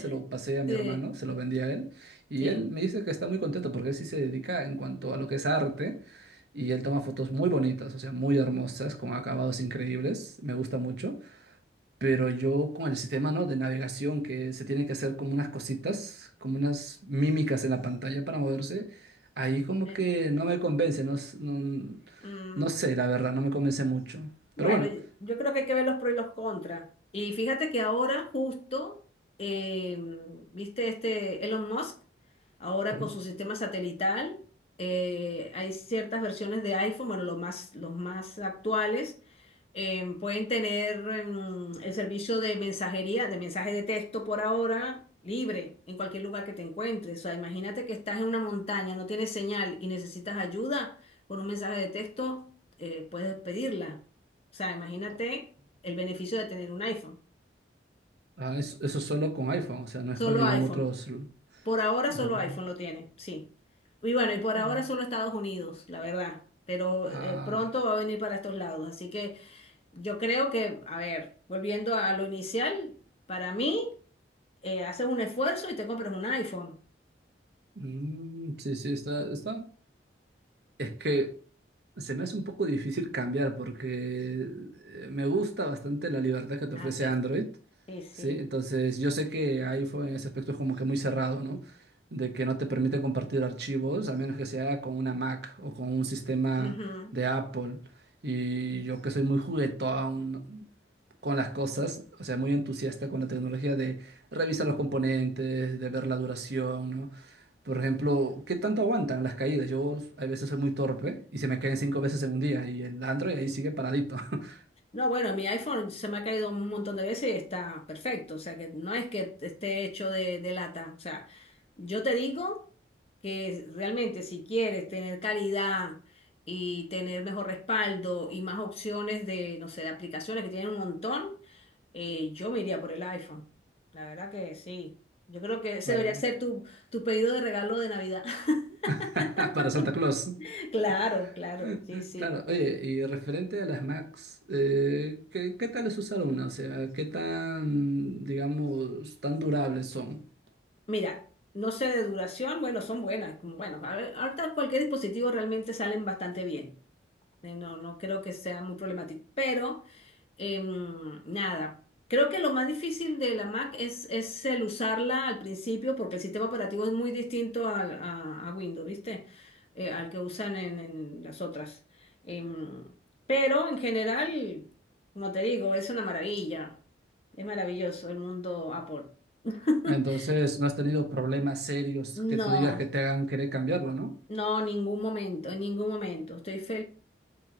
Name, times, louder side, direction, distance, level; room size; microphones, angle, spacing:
voice 1, 0.0-11.4 12.0-19.0 19.4-22.3 22.6-24.3 24.6-24.9 32.9-33.1 58.4-61.3 62.2-62.6 64.6-64.8 67.1-67.6 77.8-79.7 80.8-81.3 82.0-87.5 88.1-91.6 92.1-96.8 97.1-97.8 98.2-100.6 101.2-107.3 107.6-114.6 135.9-136.2 138.9-140.4 141.6-150.2 179.9-184.1, right 2 dB, 65° right, 1.0 m, -30 dB
voice 2, 0.7-1.0 2.4-2.6 19.9-20.0 22.2-22.7 24.6-26.9 27.1-29.0 29.4-31.9 32.6-34.4 34.8-39.1 39.7-50.9 51.3-52.5 52.8-54.0 54.5-55.5 55.8-57.2 60.2-60.8 61.6-63.4 64.0-66.4 66.7-72.9 73.3-73.9 74.6-76.8 86.8-87.1 87.9-88.4 96.6-97.1 114.9-121.5 121.8-122.6 123.2-126.0 126.5-131.6 131.9-133.4 133.9-134.9 135.3-139.9 140.4-142.3 150.9-151.2 151.5-156.7 157.4-160.1 160.4-161.7 162.1-171.8 172.3-172.9 173.3-174.6 175.1-176.8 177.4-179.1 179.4-180.3 182.2-182.8 184.3-186.8, left 1 dB, 35° left, 0.9 m, -32 dB
7.9 x 3.1 x 3.8 m
head